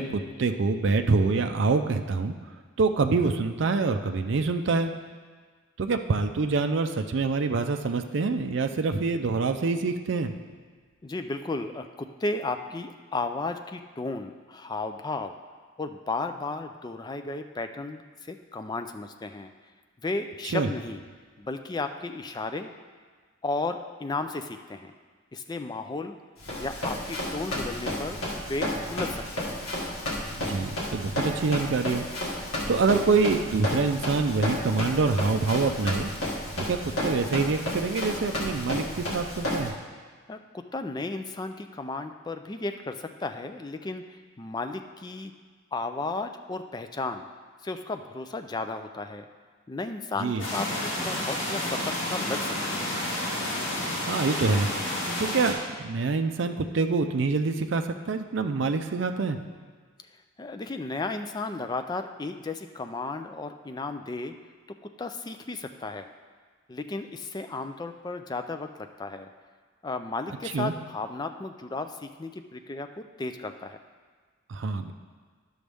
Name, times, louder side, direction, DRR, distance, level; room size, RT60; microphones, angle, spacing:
voice 1, 0.0-2.3 2.8-4.9 5.8-10.3 20.5-20.7 30.4-32.0 32.7-36.1 36.6-39.7 50.2-50.4 54.0-54.7 55.2-55.6 55.8-59.4 70.5-70.7 74.5-74.9, right 4 dB, 60° right, 6 dB, 0.4 m, -26 dB
voice 2, 11.0-15.3 15.8-19.5 20.0-21.0 21.4-22.7 23.4-24.9 25.3-26.2 26.6-29.5 40.3-40.4 40.7-45.3 45.7-47.3 47.6-49.3 49.7-52.9 60.4-64.3 65.0-66.1 66.7-68.7 69.0-69.3 69.8-72.9 73.2-73.8, left 3 dB, 20° left, 7 dB, 0.3 m, -34 dB
Run, 26.4-39.7, left 1 dB, 85° left, 1.5 m, -32 dB
sound 1, 50.4-55.5, left 1 dB, 70° left, 2.3 m, -30 dB
11.0 x 6.3 x 3.4 m, 1.5 s
head